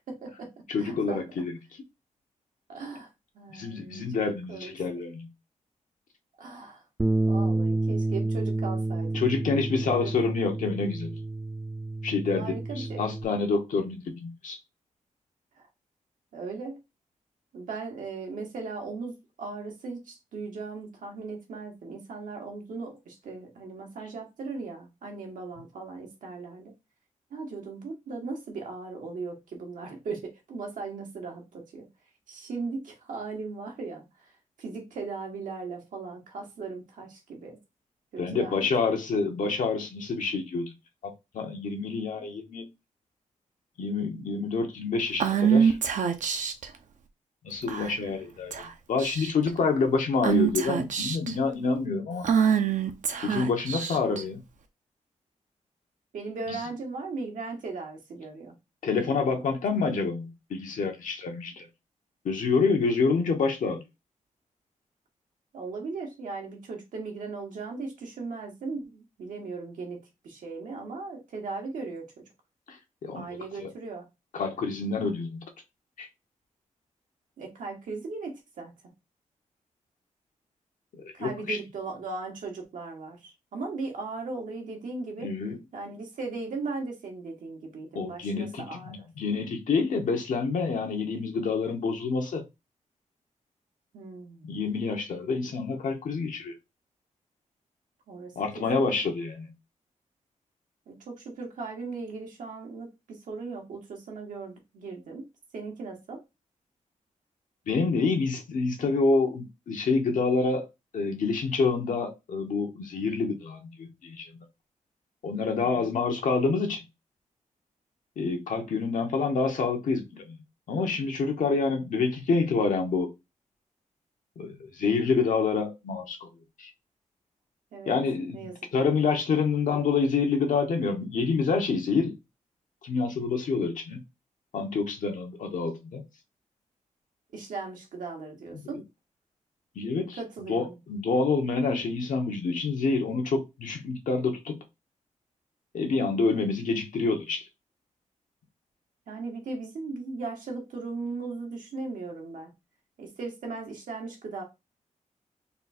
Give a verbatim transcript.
Çocuk olarak gelirdik. Bizim bizim Ay, çok derdimizi komiksin. çekerlerdi. Vallahi keşke hep çocuk kalsaydım. Çocukken hiçbir sağlık Öyle sorunu değil yok mi? değil mi? Ne güzel. Bir şey dert Harika bir etmiyorsun. şey. Hastane doktor nedir bilmiyorsun. Öyle. Ben e, mesela omuz ağrısı hiç duyacağımı tahmin etmezdim. İnsanlar omzunu işte hani masaj yaptırır ya annem babam falan isterlerdi. Ya diyordum burada nasıl bir ağrı oluyor ki bunlar böyle bu masaj nasıl rahatlatıyor. Şimdiki halim var ya fizik tedavilerle falan kaslarım taş gibi. Ben de baş Lütfen. ağrısı, baş ağrısı nasıl bir şey diyordum. Hatta yirmili yani yirmi, yirmi, yirmi dört yirmi beş yaşına kadar Untouched. nasıl bir baş ağrı derdim. Daha şimdi Untouched. çocuklar bile başım ağrıyor diyor. Ben bilmiyorum, Untouched. inan, inanmıyorum ama çocuğun başı nasıl Untouched. ağrıyor? Benim bir Biz öğrencim var migren tedavisi görüyor. telefona bakmaktan mı acaba? Bilgisayar işler işte. Gözü yoruyor, gözü yorulunca baş da ağrıyor. Olabilir. Yani bir çocukta migren olacağını da hiç düşünmezdim. Bilemiyorum genetik bir şey mi ama tedavi görüyor çocuk. Ya Aile olmaz. götürüyor. Kalp krizinden ölüyor. E kalp krizi genetik zaten. Yok Kalbi işte. delik dola- doğan çocuklar var. Ama bir ağrı olayı dediğin gibi Ee, yani lisedeydim ben de senin dediğin gibiydim. O Baş nasıl genetik ağrı? genetik değil de beslenme yani yediğimiz gıdaların bozulması Hmm, yirmili yaşlarda insanlar kalp krizi geçiriyor. orası Artmaya kesin. başladı yani. Çok şükür kalbimle ilgili şu anlık bir sorun yok. Ultrasona gördüm, girdim. Seninki nasıl? Benim de iyi. Biz, biz tabii o şey gıdalara e, gelişim çağında e, bu zehirli gıda diyor diyeceğim ben. Onlara daha az maruz kaldığımız için e, kalp yönünden falan daha sağlıklıyız muhtemelen. Ama şimdi çocuklar yani bebeklikten itibaren bu e, zehirli gıdalara maruz kalıyorlar. Evet, Yani ne yazık ki. tarım ilaçlarından dolayı zehirli gıda demiyorum. Yediğimiz her şey zehir. Kimyasalı basıyorlar içine. Antioksidan adı altında. İşlenmiş gıdaları diyorsun. Evet, do- Katılıyorum. doğal olmayan her şey insan vücudu için zehir. Onu çok düşük miktarda tutup e, bir anda ölmemizi geciktiriyordu işte. Yani bir de bizim bir yaşlılık durumumuzu düşünemiyorum ben. İster istemez işlenmiş gıda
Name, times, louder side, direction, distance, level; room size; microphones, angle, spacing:
voice 1, 0.1-0.5 0.8-1.2 2.7-3.1 3.3-4.7 6.4-6.8 7.3-9.2 9.9-10.1 12.3-13.0 15.6-15.7 16.3-16.8 17.5-26.7 27.3-31.9 32.3-34.3 34.6-37.6 38.1-38.7 47.7-48.1 56.1-58.5 58.9-59.5 65.5-72.2 73.1-74.1 77.4-78.7 81.1-85.3 85.7-89.1 93.9-94.5 98.1-98.8 100.9-105.3 105.5-106.2 115.6-115.9 127.7-127.9 128.3-128.6 137.3-138.8 140.2-140.8 149.1-152.5 153.0-154.4, right 4 dB, 90° right, 1.6 m, -38 dB
voice 2, 0.7-1.8 3.5-5.3 9.1-11.1 12.0-14.6 38.2-40.7 41.0-42.7 43.8-45.8 47.4-52.3 53.2-54.4 58.8-61.7 62.2-63.8 72.7-73.7 74.3-75.4 76.0-76.1 80.9-81.6 85.2-85.6 87.9-92.4 94.4-96.5 98.3-99.5 107.7-110.7 110.9-114.4 115.2-116.9 118.2-120.4 120.7-123.1 124.4-126.3 126.6-126.7 127.9-132.1 132.8-134.0 134.5-136.0 138.6-138.7 139.7-140.2 140.5-144.6 145.7-147.5, left 4 dB, 80° left, 1.1 m, -27 dB
Bass guitar, 7.0-13.2, right 2 dB, 15° right, 0.5 m, -29 dB
Female speech woman speaking / Whispering, 45.2-46.7 47.7-48.1 48.5-48.7 49.0-49.5 50.2-51.3 52.2-54.2, right 7 dB, 75° right, 0.7 m, -25 dB
4.1 x 2.4 x 4.2 m
cardioid pair, 90°, 13 cm